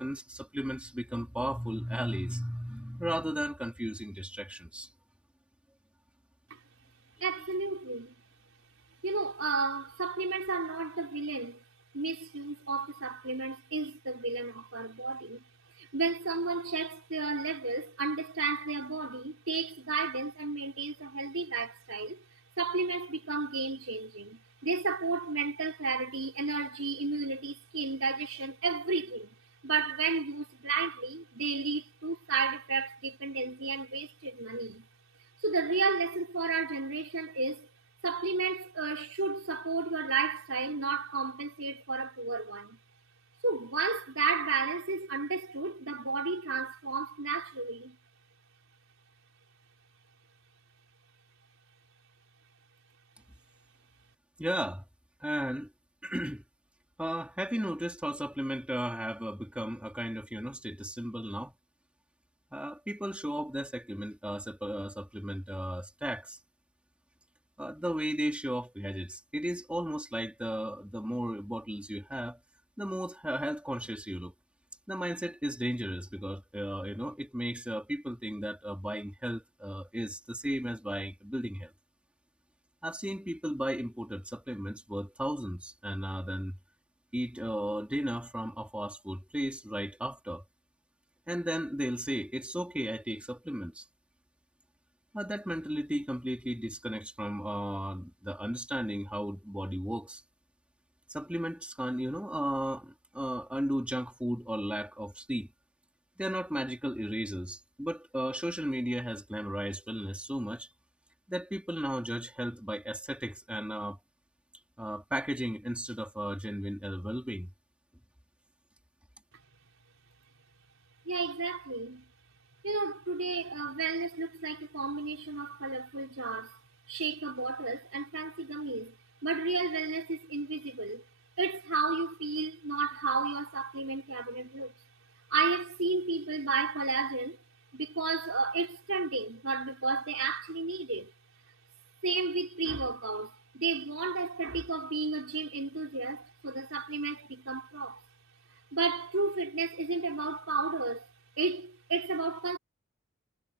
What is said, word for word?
supplements become powerful allies rather than confusing distractions. Absolutely. You know, uh, supplements are not the villain. Misuse of the supplements is the villain of our body. When someone checks their levels, understands their body, takes guidance, and maintains a healthy lifestyle, supplements become game changing. They support mental clarity, energy, immunity, skin, digestion, everything. But when used blindly, they lead to side effects, dependency, and wasted money. So the real lesson for our generation is supplements uh, should support your lifestyle, not compensate for a poor one. So once that balance is understood, the body transforms naturally. Yeah, and uh, have you noticed how supplement uh, have uh, become a kind of you know status symbol now? Uh, people show off their supplement uh, supp- uh, supplement uh, stacks uh, the way they show off gadgets. It is almost like the the more bottles you have, the more he- health conscious you look. The mindset is dangerous because uh, you know it makes uh, people think that uh, buying health uh, is the same as buying building health. I've seen people buy imported supplements worth thousands and uh, then eat uh, dinner from a fast food place right after. And then they'll say, "It's okay, I take supplements." Uh, that mentality completely disconnects from uh, the understanding how body works. Supplements can't, you know, uh, uh, undo junk food or lack of sleep. They are not magical erasers, but uh, social media has glamorized wellness so much that people now judge health by aesthetics and uh, uh, packaging instead of uh, genuine uh, well-being. Yeah, exactly. You know, today uh, wellness looks like a combination of colorful jars, shaker bottles, and fancy gummies. But real wellness is invisible. It's how you feel, not how your supplement cabinet looks. I have seen people buy collagen because uh, it's trending, not because they actually need it. Same with pre workouts. They want the aesthetic of being a gym enthusiast, so the supplements become props. But true fitness isn't about powders. It it's about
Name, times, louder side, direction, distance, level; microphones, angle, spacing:
voice 1, 0.0-4.9 54.4-54.8 55.2-55.7 56.0-56.4 57.0-61.6 62.5-66.4 67.6-72.4 72.8-74.3 74.9-81.7 82.8-86.6 87.1-90.4 91.3-93.8 95.1-100.2 101.1-105.5 106.2-110.7 111.3-114.0 114.8-117.5, equal, 5° right, 3.7 m, -35 dB
voice 2, 7.2-8.1 9.0-11.6 11.9-15.4 15.8-22.2 22.6-29.4 29.6-34.9 35.4-37.7 38.0-42.8 43.4-48.0 121.0-122.1 122.6-126.6 126.9-131.1 131.4-134.7 135.3-137.4 137.7-141.1 142.0-148.0 148.7-151.1 151.4-152.6, right 4 dB, 75° right, 4.4 m, -32 dB
head